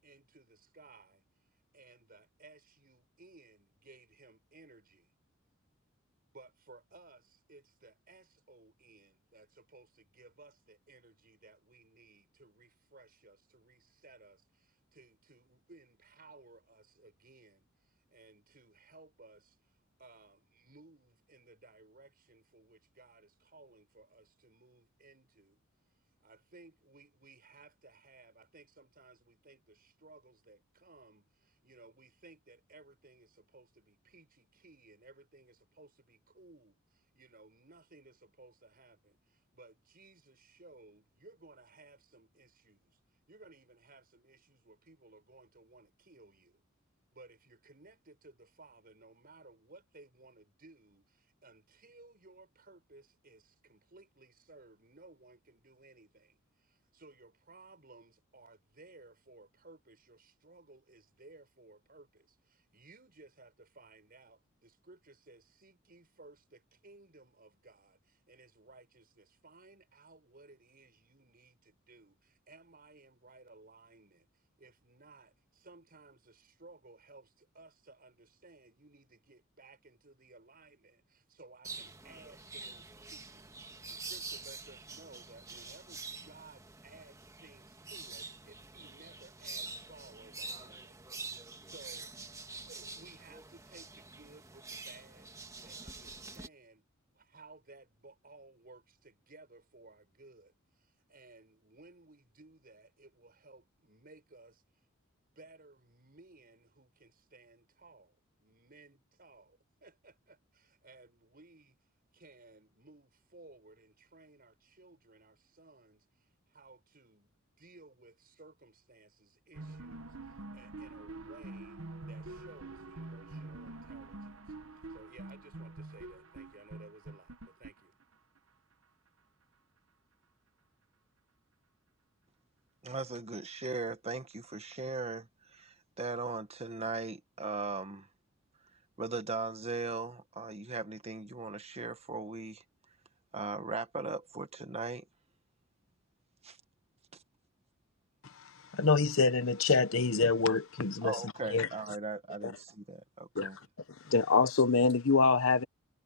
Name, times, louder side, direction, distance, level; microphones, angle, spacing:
voice 1, 0.0-1.2 1.7-5.1 6.3-19.6 20.0-25.6 26.2-43.0 43.3-46.6 47.1-91.0 91.6-96.8 97.1-104.6 105.4-111.8 112.1-127.9, right 3 dB, 45° right, 7.1 m, -58 dB
sound 1, 81.6-96.5, right 3 dB, 15° right, 1.7 m, -46 dB
sound 2, 119.5-128.4, right 2 dB, 75° right, 1.2 m, -46 dB
voice 2, 132.8-138.1 139.0-142.6 143.3-145.0 146.4-146.6 151.0-152.5 152.9-153.6, right 3 dB, 30° right, 1.5 m, -38 dB
voice 3, 148.8-151.1 151.5-151.7 152.4-152.5 153.4-153.5 154.0-155.6, left 4 dB, 75° left, 0.9 m, -26 dB
head